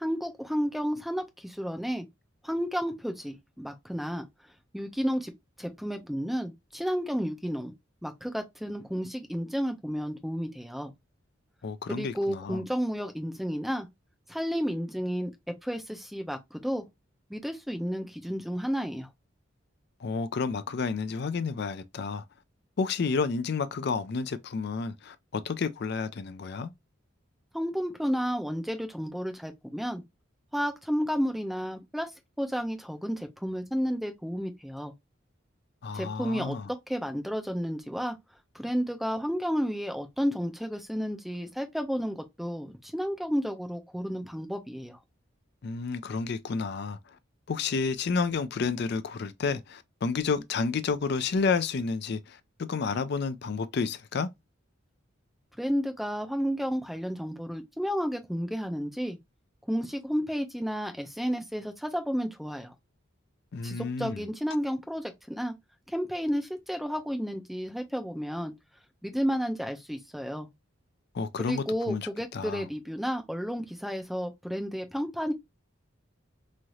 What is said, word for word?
한국환경산업기술원의 환경표지 마크나 유기농 집- 제품에 붙는 친환경 유기농 마크 같은 공식 인증을 보면 도움이 돼요. 어, 그런 게 그리고 있구나. 공정무역 인증이나 산림 인증인 에프에스씨 마크도 믿을 수 있는 기준 중 하나예요. 어, 그런 마크가 있는지 확인해 봐야겠다. 혹시 이런 인증 마크가 없는 제품은 어떻게 골라야 되는 거야? 성분표나 원재료 정보를 잘 보면 화학 첨가물이나 플라스틱 포장이 적은 제품을 찾는 데 도움이 돼요. 제품이 아, 어떻게 만들어졌는지와 브랜드가 환경을 위해 어떤 정책을 쓰는지 살펴보는 것도 친환경적으로 고르는 방법이에요. 음, 그런 게 있구나. 혹시 친환경 브랜드를 고를 때 정기적, 장기적으로 신뢰할 수 있는지 조금 알아보는 방법도 있을까? 브랜드가 환경 관련 정보를 투명하게 공개하는지 공식 홈페이지나 에스엔에스에서 찾아보면 좋아요. 지속적인 음. 친환경 프로젝트나 캠페인을 실제로 하고 있는지 살펴보면 믿을 만한지 알 수 있어요. 어, 그런 것도 그리고 보면 고객들의 좋겠다. 리뷰나 언론 기사에서 브랜드의 평판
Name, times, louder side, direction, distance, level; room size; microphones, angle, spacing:
voice 1, 0.0-2.1 2.4-4.2 4.7-5.3 5.6-7.7 8.0-10.9 11.9-13.9 14.3-15.3 15.6-16.8 17.3-19.1 27.5-30.0 30.5-32.1 32.4-34.9 35.9-38.2 38.5-45.0 55.6-59.2 59.7-62.7 63.6-65.5 65.9-68.5 69.0-70.5 71.5-75.3, equal, ahead, 0.5 m, -32 dB
voice 2, 11.6-12.6 20.0-22.2 22.8-26.7 35.8-36.7 45.6-47.0 47.5-54.3 63.5-64.2 71.1-72.7, left 4 dB, 55° left, 0.4 m, -30 dB
3.1 x 2.8 x 2.3 m
head